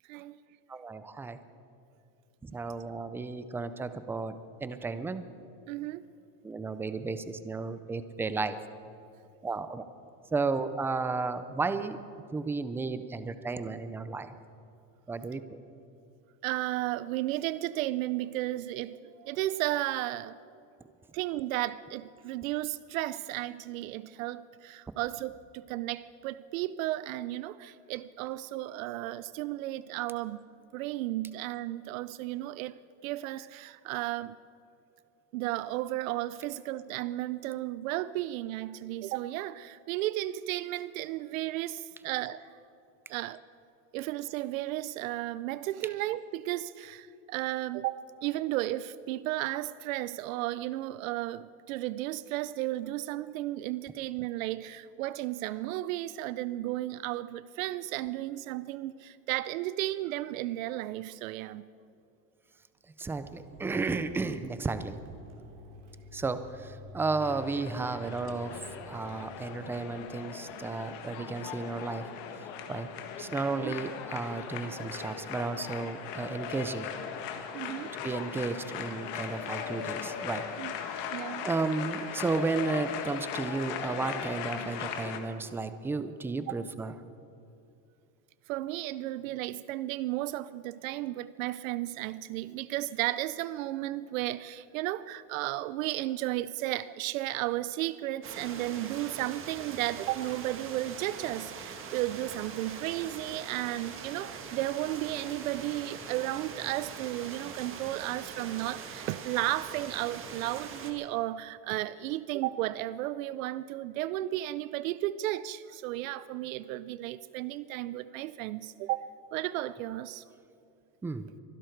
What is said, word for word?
Hi. All right, hi. So uh, we gonna talk about entertainment, Mm-hmm. you know, daily basis, you know, day-to-day life. Well, okay. So uh, why do we need entertainment in our life? What do you think? Uh, we need entertainment because it it is a thing that it reduce stress. Actually, it help also to connect with people, and you know, it also uh, stimulate our brain, and also you know, it give us uh, the overall physical and mental well-being. Actually, so yeah, we need entertainment in various. Uh, uh, if it'll say various uh, methods in life because um, even though if people are stressed or you know uh, to reduce stress they will do something entertainment like watching some movies or then going out with friends and doing something that entertain them in their life, so yeah. Exactly. Exactly. So uh, we have a lot of uh, entertainment things that, that we can see in our life, right? It's not only uh, doing some stuffs, but also uh, engaging, to be engaged in kind of activities, right? Yeah. Um, so when it comes to you, uh, what kind of entertainments like you do you prefer? For me, it will be like spending most of the time with my friends actually, because that is the moment where you know uh, we enjoy sa- share our secrets and then do something that nobody will judge us. We'll do something crazy, and you know there won't be anybody around us to you know control us from not laughing out loudly or uh, eating whatever we want to. There won't be anybody to judge. So yeah, for me it will be like spending time with my friends. What about yours? Hmm.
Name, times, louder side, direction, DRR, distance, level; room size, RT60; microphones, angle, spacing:
voice 1, 0.1-0.4 5.7-6.1 16.4-20.4 21.1-30.4 30.7-32.7 33.0-34.3 35.3-42.5 43.1-43.4 43.9-61.7 73.5-73.7 77.5-77.9 80.6-80.7 81.1-81.5 86.5-86.6 88.5-119.0 119.3-120.2, right 15 dB, 85° right, 16 dB, 0.5 m, -34 dB
voice 2, 0.7-1.4 2.4-5.2 6.4-8.6 9.4-9.9 10.3-12.0 12.3-14.3 15.1-15.6 63.0-65.0 66.1-68.6 68.9-72.1 72.7-72.9 73.2-76.9 77.9-80.4 81.4-86.9 121.0-121.3, right 3 dB, 5° right, 11 dB, 0.3 m, -33 dB
sound 1, 63.2-69.2, equal, 65° right, 3.4 m, -50 dB
sound 2, 67.2-85.2, left 7 dB, 65° left, 1.7 m, -39 dB
sound 3, 98.2-110.9, right 6 dB, 30° right, 1.5 m, -43 dB
23.5 x 11.5 x 4.6 m, 2.6 s
supercardioid pair, 135°, 39 cm